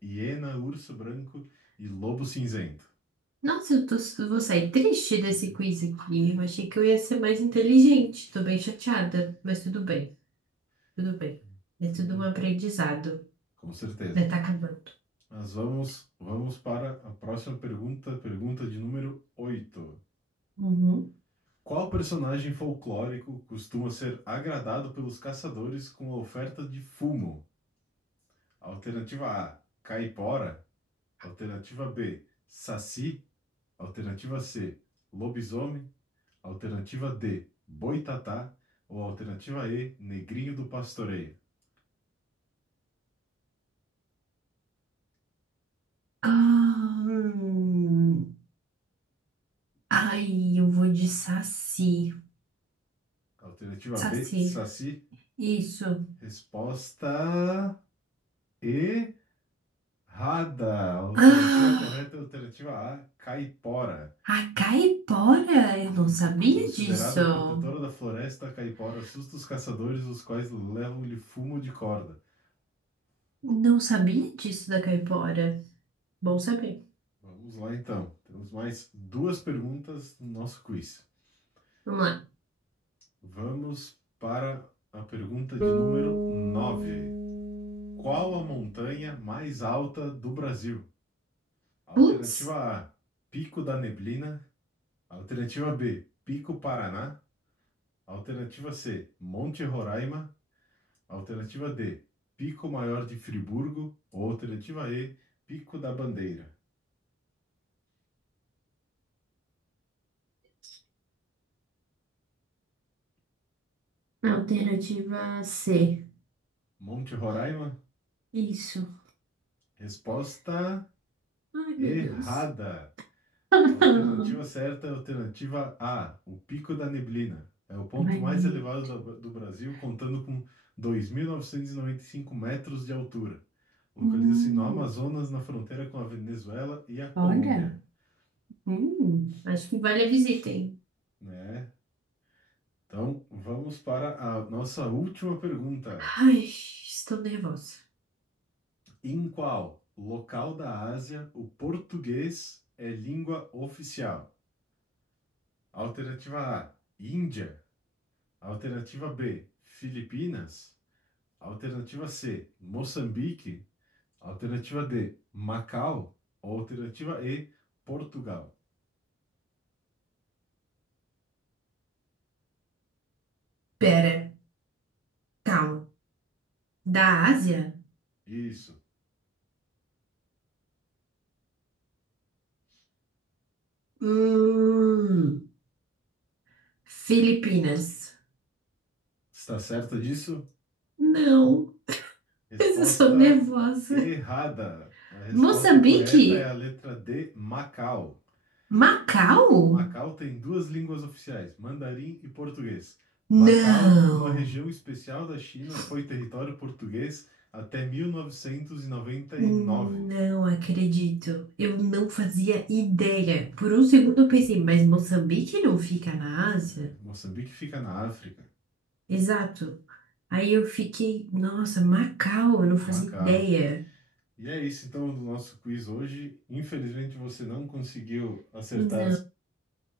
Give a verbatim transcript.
hiena, urso branco e lobo cinzento. Nossa, eu tô, eu vou sair triste desse quiz aqui. Eu achei que eu ia ser mais inteligente. Tô bem chateada, mas tudo bem. Tudo bem. É tudo um aprendizado. Com certeza. Já tá acabando. Mas vamos, vamos para a próxima pergunta, pergunta de número oito. Uhum. Qual personagem folclórico costuma ser agradado pelos caçadores com a oferta de fumo? Alternativa A, caipora. Alternativa B, saci. Alternativa C, lobisomem. Alternativa D, boitatá. Ou alternativa E, negrinho do pastoreio. Ah, hum. Ai, eu vou de saci. Alternativa saci. B, saci. Isso. Resposta errada. Alternativa ah. correta é a alternativa A, caipora. A caipora? Eu não sabia disso. Protetora da floresta, a caipora assusta os caçadores, os quais levam-lhe fumo de corda. Não sabia disso da caipora. Bom saber. Vamos lá então. Temos mais duas perguntas no nosso quiz. Vamos lá. Vamos para a pergunta de número nove. Qual a montanha mais alta do Brasil? Alternativa A, Pico da Neblina. Alternativa B, Pico Paraná. Alternativa C, Monte Roraima. Alternativa D, Pico Maior de Friburgo. Ou alternativa E, Pico da Bandeira. Alternativa C. Monte Roraima? Isso. Resposta Ai, errada. A alternativa certa é a alternativa A, o Pico da Neblina. É o ponto Ai, mais elevado do, do Brasil, contando com dois mil novecentos e noventa e cinco metros de altura. Localiza-se hum. no Amazonas, na fronteira com a Venezuela e a Colômbia. Hum, acho que vale a visita, hein? É. Então, vamos para a nossa última pergunta. Ai, estou nervosa. Em qual local da Ásia o português é língua oficial? Alternativa A, Índia. Alternativa B, Filipinas. Alternativa C, Moçambique. Alternativa D, Macau. Ou alternativa E, Portugal. Pera. Calma. Da Ásia? Isso. Hum. Filipinas. Está certa disso? Não. Mas eu sou nervosa. Errada. Moçambique? É a letra D, Macau. Macau? Macau tem duas línguas oficiais, mandarim e português. Macau, Não. uma região especial da China, foi território português até mil novecentos e noventa e nove. Não acredito. Eu não fazia ideia. Por um segundo eu pensei, mas Moçambique não fica na Ásia? Moçambique fica na África. Exato. Aí eu fiquei, nossa, Macau, eu não fazia Macau. ideia. E é isso então do nosso quiz hoje. Infelizmente você não conseguiu acertar Não. as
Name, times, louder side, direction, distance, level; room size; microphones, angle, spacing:
voice 1, 0.0-1.5 1.8-2.8 11.9-12.2 13.6-14.2 15.3-19.9 21.7-27.4 28.6-29.6 29.8-30.6 31.2-32.2 32.5-33.2 33.8-34.8 35.1-35.9 36.4-38.5 38.9-41.3 53.4-55.0 56.2-57.8 58.6-59.1 60.1-64.1 66.0-66.2 66.5-72.1 77.2-81.0 83.2-83.9 84.2-84.7 84.9-87.1 88.0-90.8 91.9-92.9 93.3-94.4 95.1-97.2 98.1-100.3 101.1-102.0 102.4-105.2 105.5-106.5 116.8-117.8 119.8-120.8 121.8-122.9 123.7-127.4 127.7-133.4 134.0-137.7 140.3-140.4 141.2-141.7 142.9-146.1 149.0-154.3 155.7-156.7 157.0-157.5 158.4-160.7 161.4-163.6 164.2-166.1 166.4-167.5 167.9-168.5 178.3-178.7 189.3-190.5 192.5-193.3 193.9-198.1 199.7-202.9 203.3-210.1 216.7-218.3 222.8-223.4 224.4-229.2, equal, 10° left, 1.9 m, -34 dB
voice 2, 3.4-10.1 11.0-11.4 11.8-13.2 14.1-14.8 20.6-21.1 46.2-48.4 49.9-52.3 54.0-54.6 55.4-56.2 61.2-62.0 64.3-67.8 73.4-75.7 76.2-76.8 81.9-82.3 92.0-92.5 110.6-110.8 114.2-116.1 118.3-118.9 121.5-122.3 123.5-124.4 128.0-128.6 134.0-134.9 137.2-137.8 138.7-140.7 146.0-147.8 173.8-174.4 175.5-175.9 176.9-177.8 184.0-185.5 186.9-188.1 191.0-192.1 192.6-194.1 195.3-196.4 198.7-200.0 203.3-204.4 205.7-205.9 209.4-216.9 219.1-219.8 220.3-223.9 228.7-229.2, right 4 dB, 75° right, 0.5 m, -23 dB
Bass guitar, 85.6-89.3, right 1 dB, 20° right, 2.6 m, -31 dB
4.0 x 3.0 x 2.8 m
head